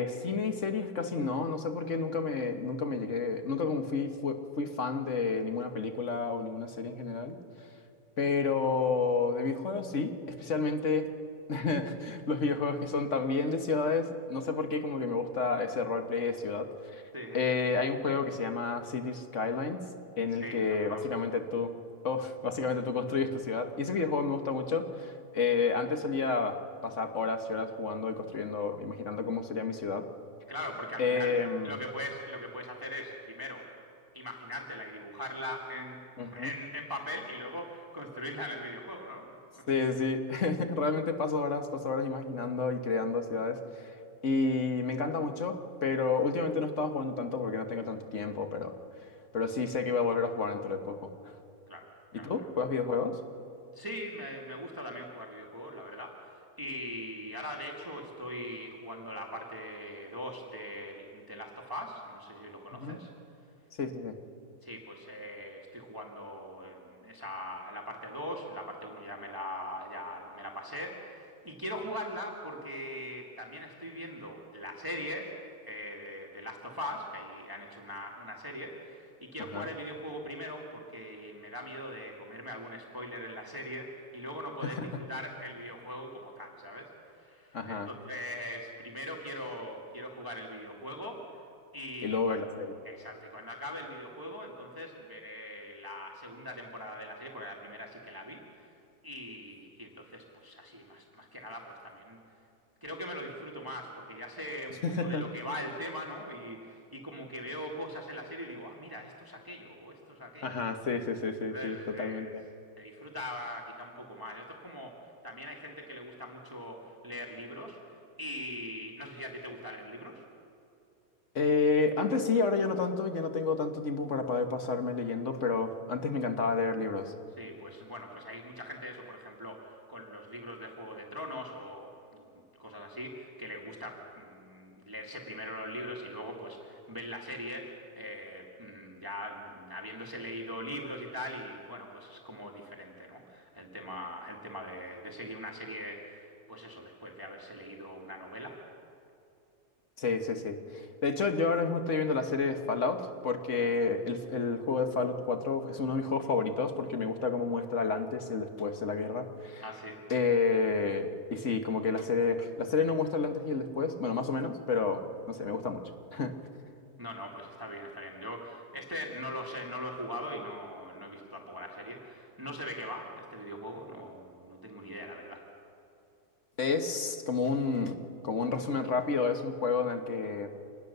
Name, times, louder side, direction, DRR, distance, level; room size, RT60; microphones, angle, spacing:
voice 1, 0.0-7.4 8.2-11.1 11.5-17.0 17.3-19.9 20.2-21.7 22.0-30.1 31.0-31.8 36.2-36.5 39.7-43.9 44.2-48.7 49.3-51.3 52.1-53.1 62.7-63.0 63.8-64.2 79.5-79.7 84.6-84.9 87.5-87.9 92.0-92.7 104.8-105.2 110.4-112.4 121.4-127.1 150.0-159.6 160.1-165.0 165.3-165.8 166.1-166.3 176.6-178.0 178.2-180.5, left 4 dB, 50° left, 6 dB, 1.6 m, -30 dB
voice 2, 20.4-21.2 30.5-31.3 31.6-33.6 34.1-39.3 51.7-51.9 52.1-52.3 53.7-63.1 64.6-75.3 75.6-86.9 87.2-91.2 91.7-92.4 92.8-98.7 99.0-102.2 102.8-110.8 111.5-112.3 112.8-114.9 115.2-117.8 118.2-120.2 127.4-132.3 132.6-148.5 159.6-160.0 167.0-175.4, left 1 dB, 15° right, 0 dB, 1.9 m, -41 dB
26.0 x 19.5 x 6.8 m, 2.5 s
omnidirectional pair, 1.7 m